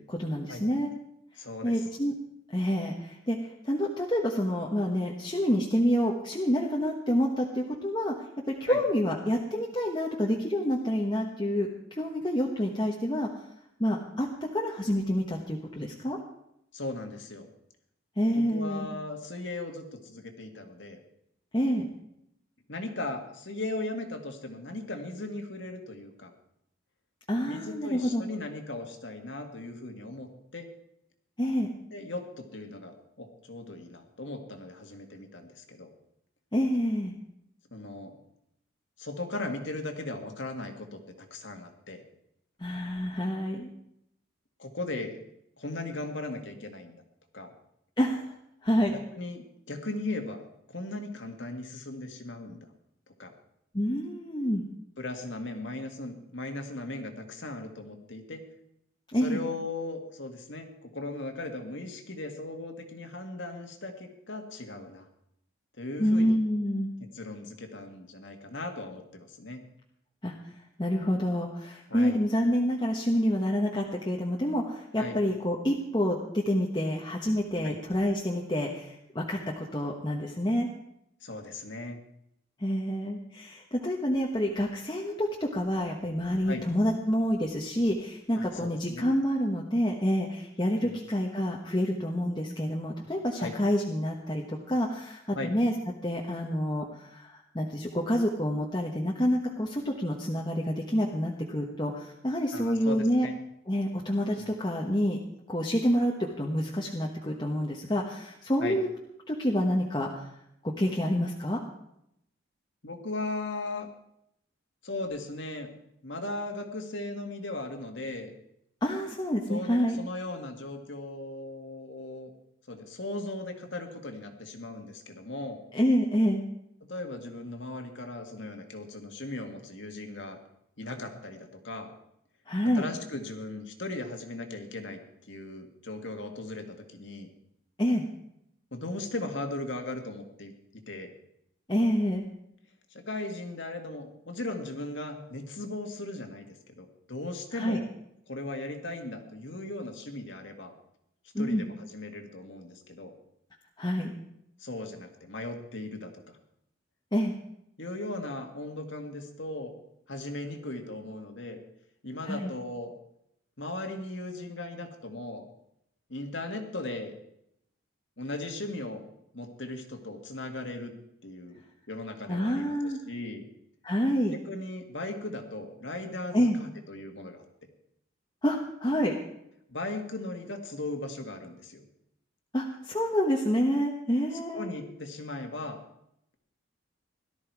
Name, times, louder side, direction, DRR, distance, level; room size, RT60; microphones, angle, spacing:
voice 1, 0.1-0.9 1.6-2.1 2.5-13.3 13.8-16.2 18.2-18.9 21.5-21.9 27.3-28.2 31.4-31.7 36.5-37.1 42.6-43.7 48.0-48.3 48.6-48.9 53.7-54.6 59.1-59.4 66.0-66.9 70.2-70.3 70.8-80.7 82.6-95.7 96.0-103.3 103.7-105.2 105.5-108.9 109.3-110.3 110.6-111.6 118.8-120.0 125.7-126.4 132.5-132.9 137.8-138.0 141.7-142.2 147.5-147.8 151.3-151.6 153.8-154.1 157.1-157.3 162.2-162.5 172.3-173.0 173.8-174.3 176.3-176.6 178.4-179.1 182.5-184.8, equal, 20° left, -1 dB, 1.2 m, -28 dB
voice 2, 1.4-1.9 8.7-8.8 16.7-17.5 18.3-21.0 22.7-26.3 27.5-30.7 31.9-35.9 37.7-38.2 39.0-41.0 41.3-42.0 44.6-45.2 45.6-47.0 47.3-47.5 49.1-50.4 50.7-52.7 53.1-53.3 55.0-58.4 59.2-65.1 65.8-66.4 67.0-69.6 71.9-72.2 75.0-75.2 77.6-77.8 81.2-82.0 86.5-86.6 88.4-89.1 90.8-91.0 93.4-93.5 95.3-95.5 102.5-103.3 104.4-104.5 108.6-108.8 112.8-113.9 114.8-115.7 116.0-118.3 119.5-122.3 122.7-125.6 126.9-130.4 130.8-131.9 132.7-135.0 135.3-137.3 138.7-141.1 142.9-147.8 148.3-150.7 151.4-153.1 154.6-156.4 157.8-159.7 160.1-161.6 162.0-162.9 163.6-165.5 166.1-167.1 168.2-169.0 169.3-170.9 171.2-171.6 171.9-173.5 174.3-177.4 179.7-181.8 184.5-185.8, left 2 dB, 65° left, 5 dB, 2.0 m, -37 dB
17.5 x 13.0 x 4.8 m, 0.77 s
head